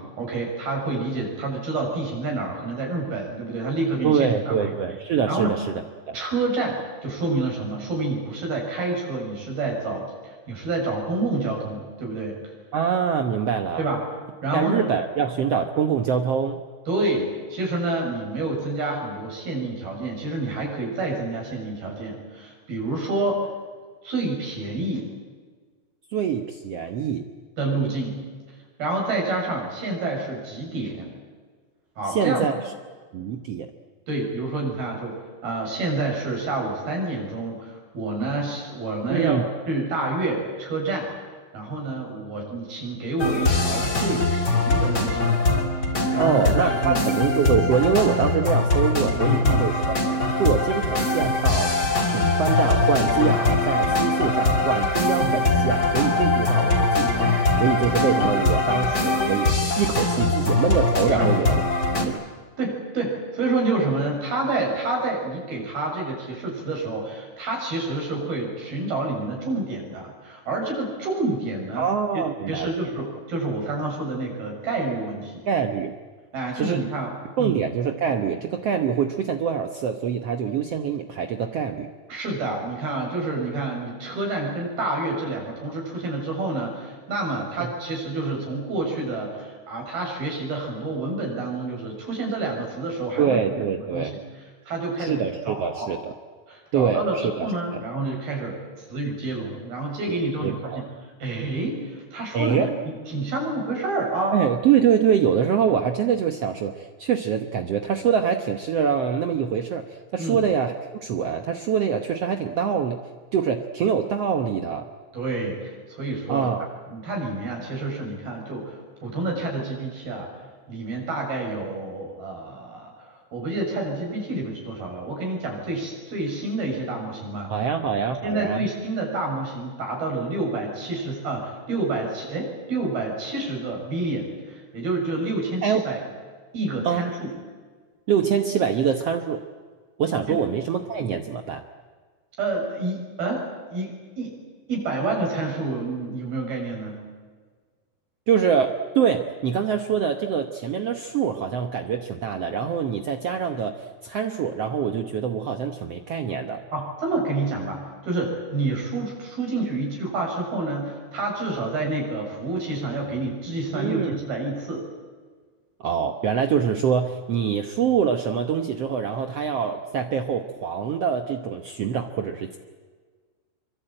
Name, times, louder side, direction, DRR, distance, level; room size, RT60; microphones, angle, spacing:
voice 1, 0.0-4.7 5.3-5.6 6.1-12.3 13.8-14.0 14.4-14.9 16.9-23.4 24.0-25.1 27.6-28.2 28.8-31.1 32.0-32.5 34.1-41.1 41.5-45.4 46.1-47.0 49.2-49.7 61.2-61.3 62.6-71.9 72.1-75.5 76.3-77.6 82.1-94.1 94.7-95.2 95.5-95.9 96.5-98.6 98.9-100.9 101.2-104.4 110.2-110.4 115.1-116.5 116.9-120.3 120.7-122.9 123.3-127.5 128.0-136.0 136.5-137.3 140.3-140.4 142.4-144.3 144.7-147.0 156.7-164.8, right 2 dB, 70° right, 1 dB, 8.7 m, -28 dB
voice 2, 4.0-5.7 6.1-6.2 12.7-13.9 14.5-16.6 26.1-27.2 32.0-32.5 33.1-33.7 39.1-39.4 46.2-49.8 50.4-51.8 52.1-61.6 62.0-62.2 71.8-73.0 75.5-75.9 76.6-76.9 77.4-81.9 87.6-87.7 93.2-94.1 95.0-96.1 96.7-97.5 97.7-97.8 100.0-100.1 100.4-100.9 102.3-102.7 104.3-110.7 111.0-113.0 113.3-114.9 116.3-116.7 127.5-128.7 135.6-135.8 136.8-137.1 138.1-139.4 140.0-141.6 148.3-156.6 163.7-164.2 165.8-172.6, right 7 dB, 85° right, 6 dB, 1.3 m, -24 dB
sound 1, 43.2-62.1, left 2 dB, 25° left, 3.8 m, -22 dB
26.5 x 24.0 x 8.9 m, 1.5 s
omnidirectional pair, 4.5 m